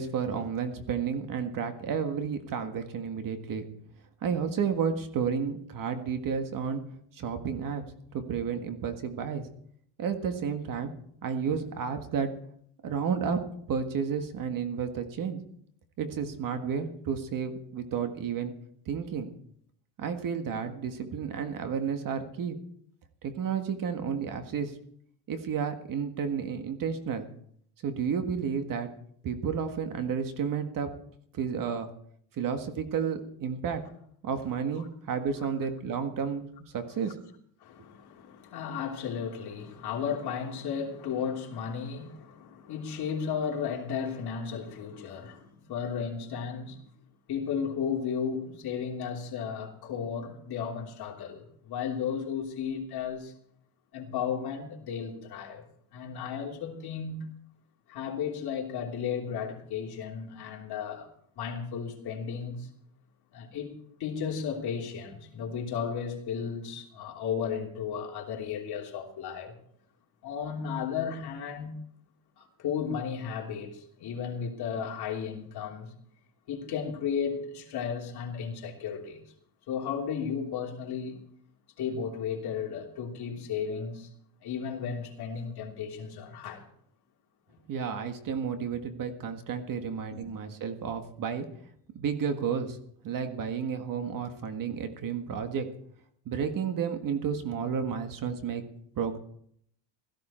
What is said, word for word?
for online spending and track every transaction immediately. I also avoid storing card details on shopping apps to prevent impulsive buys. At the same time, I use apps that round up purchases and invest the change. It's a smart way to save without even thinking. I feel that discipline and awareness are key. Technology can only assist if we are intern- intentional. So, do you believe that people often underestimate the phys- uh, philosophical impact of money habits on their long term success? Uh, absolutely. Our mindset towards money, it shapes our entire financial future. For instance, people who view saving as a core, they often struggle, while those who see it as empowerment, they'll thrive. And I also think habits like uh, delayed gratification and uh, mindful spendings, uh, it teaches uh, patience, you know, which always builds uh, over into uh, other areas of life. On the other hand, poor money habits, even with uh, high incomes, it can create stress and insecurities. So how do you personally stay motivated uh, to keep savings even when spending temptations are high? Yeah, I stay motivated by constantly reminding myself of by bigger goals like buying a home or funding a dream project. Breaking them into smaller milestones make progress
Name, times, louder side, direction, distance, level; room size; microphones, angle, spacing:
voice 1, 0.0-3.7 4.2-6.8 7.1-7.8 8.1-9.4 10.0-10.9 11.2-12.3 12.8-13.4 13.7-15.4 16.0-18.5 18.9-19.3 20.0-22.6 23.2-24.7 25.3-27.3 27.8-28.9 29.2-30.9 31.3-31.9 32.4-33.8 34.2-36.4 36.7-37.2 87.7-91.5 91.9-92.8 93.0-95.7 96.3-98.6 99.0-99.2, right 6 dB, 45° right, 1.7 m, -31 dB
voice 2, 37.6-46.9 47.3-53.3 53.9-55.6 55.9-57.3 57.9-61.1 61.4-62.7 63.3-63.7 64.0-69.5 70.2-71.8 72.4-75.9 76.5-79.2 79.7-81.3 81.8-84.1 84.4-86.7 87.5-87.6 90.1-90.3, left 7 dB, 55° left, 3.3 m, -34 dB
17.0 x 14.0 x 4.4 m
cardioid pair, 155°, 46 cm